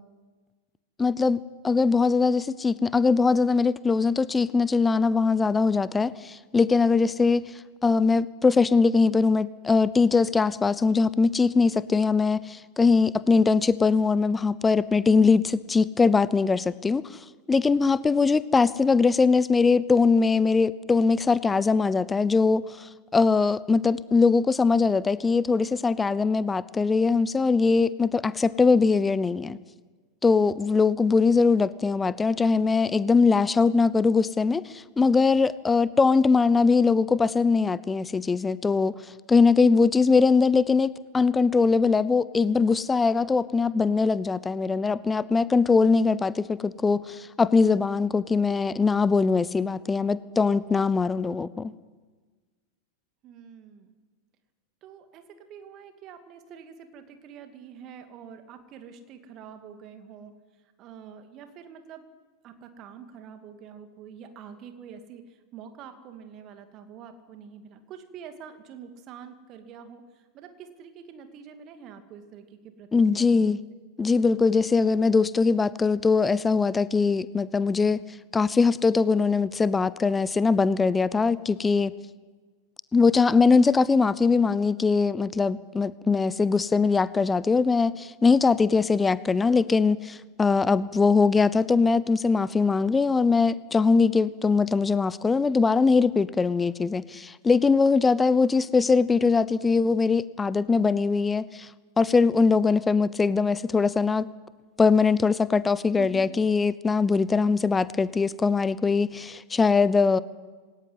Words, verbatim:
मतलब अगर बहुत ज़्यादा जैसे चीखना अगर बहुत ज़्यादा मेरे क्लोज़ हैं तो चीखना-चिल्लाना वहाँ ज़्यादा हो जाता है। लेकिन अगर जैसे अ, मैं प्रोफ़ेशनली कहीं पर हूँ, मैं अ, टीचर्स के आस-पास हूँ जहाँ पे मैं चीख नहीं सकती हूँ या मैं कहीं अपनी इंटर्नशिप पर हूँ और मैं वहाँ पर अपने टीम लीड से चीख कर बात नहीं कर सकती हूँ। लेकिन वहाँ पे वो जो एक पैसिव अग्रेसिवनेस मेरे टोन में मेरे टोन में एक सार्कैज़्म आ जाता है जो अ, मतलब लोगों को समझ आ जाता है कि ये थोड़े-से सार्कैज़्म में बात कर रही है हमसे और ये मतलब एक्सेप्टेबल बिहेवियर नहीं है। तो लोगों को बुरी ज़रूर लगती हैं वो बातें और चाहे मैं एकदम लैश आउट ना करूँ गुस्से में, मगर अ, टॉन्ट मारना भी लोगों को पसंद नहीं आती हैं ऐसी चीज़ें। तो कहीं न कहीं वो चीज़ मेरे अंदर लेकिन एक अनकंट्रोलेबल है, वो एक बार गुस्सा आएगा तो अपने आप बनने लग जाता है मेरे अंदर, अपने आप मैं कंट्रोल नहीं कर पाती फिर खुद को, अपनी ज़ुबान को कि मैं ना बोलूँ ऐसी बातें या मैं टॉन्ट ना मारूँ लोगों को। हुँ। तो ऐसे कभी हुआ है कि आपने इस तरीके से प्रतिक्रिया दी है और आपके रिश्ते खराब हो गए हों, अ, या फिर मतलब आपका काम खराब हो गया हो कोई, या आगे कोई ऐसी मौका आपको मिलने वाला था वो आपको नहीं मिला, कुछ भी ऐसा जो नुकसान कर गया हो? मतलब किस तरीके के नतीजे मिले हैं आपको इस तरीके की प्रतिक्रिया देने जी। से? जी, बिल्कुल, जैसे अगर मैं दोस्तों की बात करूँ तो ऐसा हुआ था कि मतलब मुझे काफ़ी हफ़्तों तक उन्होंने मुझसे बात करना ऐसे ना बंद कर दिया था, क्योंकि वो चाह मैंने उनसे काफ़ी माफ़ी भी माँगी कि मतलब मत मैं ऐसे गुस्से में रिएक्ट कर जाती हूँ और मैं नहीं चाहती थी ऐसे रिएक्ट करना, लेकिन अ, अब वो हो गया था तो मैं तुमसे माफ़ी माँग रही हूँ और मैं चाहूँगी कि तुम मतलब मुझे माफ़ करो और मैं दोबारा नहीं रिपीट करूँगी ये चीज़ें। लेकिन वो हो जाता है, वो चीज़ फिर से रिपीट हो जाती है क्योंकि वो मेरी आदत में बनी हुई है और फिर उन लोगों ने फिर मुझसे एकदम ऐसे थोड़ा-सा ना परमानेंट थोड़ा-सा कट ऑफ ही कर लिया कि ये इतना बुरी तरह हमसे बात करती है, इसको हमारी कोई शायद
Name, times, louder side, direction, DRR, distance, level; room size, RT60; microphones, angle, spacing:
voice 1, 1.0-7.5 7.8-17.2 17.5-29.6 30.2-38.9 39.3-51.7 72.9-73.6 74.0-78.0 78.3-81.9 82.9-101.7 102.0-104.3 104.8-110.2, left 4 dB, 15° left, 18 dB, 0.7 m, -22 dB
voice 2, 53.2-53.9 54.8-60.3 60.8-62.0 62.4-73.6 106.0-106.3, right 7 dB, 35° right, 8 dB, 2.3 m, -46 dB
20.0 x 18.0 x 9.3 m, 1.4 s
figure-of-eight pair, 90°, 0 cm